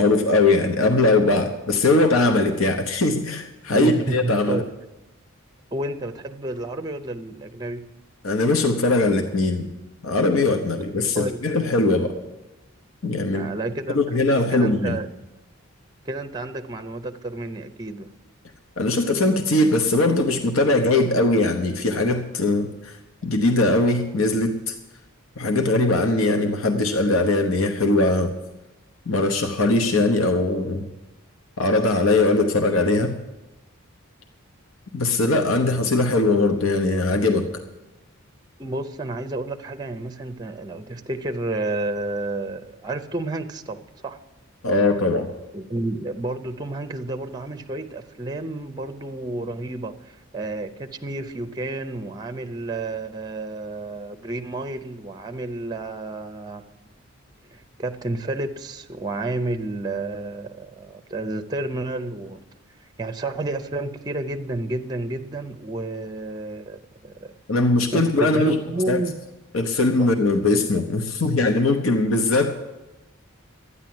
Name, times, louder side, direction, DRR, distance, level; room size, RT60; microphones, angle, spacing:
voice 1, 0.0-4.6 8.2-9.7 10.0-12.1 13.0-13.5 13.9-15.0 18.8-23.0 23.2-24.7 25.4-28.3 29.1-30.9 31.6-33.2 34.9-37.5 44.6-45.3 67.5-68.6 68.9-69.0 69.5-72.5, left 2 dB, 75° left, 6 dB, 1.0 m, -20 dB
voice 2, 3.7-4.7 5.7-7.8 10.8-10.9 11.1-11.5 13.3-14.2 14.5-15.1 16.1-18.1 38.6-44.2 45.5-56.6 57.5-62.4 63.0-67.3 67.9-69.2 70.0-70.1, right 2 dB, 20° right, 10 dB, 0.6 m, -30 dB
12.5 x 9.8 x 7.7 m, 1.0 s
head